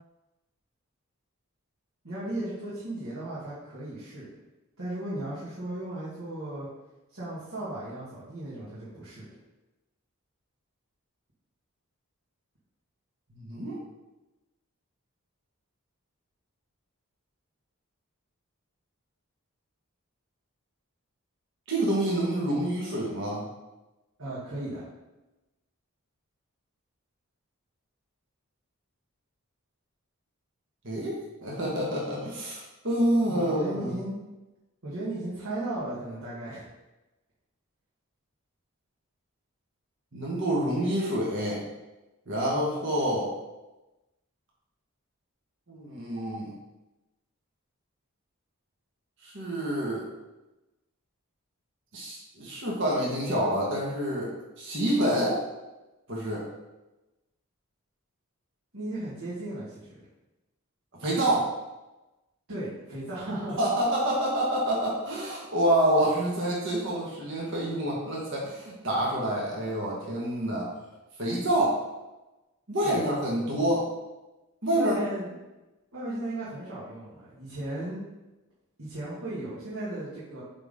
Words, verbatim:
你要理解是做清洁的话，它可以是，但如果你要是说用来做像扫把一样扫地那种，它就不是。嗯，这个东西能溶于水吗？呃，可以的。诶，我觉得你已嗯，经，我觉得你已经猜到了，可能大概。能够溶于水，然后嗯，是是范围挺小了，但是洗衣粉不是，你已经很接近了，其实。肥皂。对，肥皂。哇，我是在最后时间快用完了才答出来。哎呦，天呐，肥皂外边儿很多，外边儿外面外面现在应该很少用了，以前以前会有，现在的这个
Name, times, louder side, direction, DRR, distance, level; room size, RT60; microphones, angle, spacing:
voice 1, 2.0-4.3 4.8-6.7 7.1-9.3 24.2-24.8 33.2-34.2 34.8-36.7 58.7-60.0 62.5-63.6 72.8-73.0 74.7-75.3 75.9-78.0 78.8-80.4, right 1 dB, 70° right, -10 dB, 2.1 m, -36 dB
voice 2, 13.3-13.8 21.7-23.5 30.8-34.0 40.1-41.6 42.3-43.3 45.7-46.5 49.2-50.0 51.9-54.3 54.6-55.4 56.1-56.4 61.0-61.5 63.6-70.7 71.2-71.8 72.7-73.9 74.6-74.9, right 1 dB, 55° right, -5 dB, 1.4 m, -27 dB
8.3 x 3.6 x 3.7 m, 1.0 s
head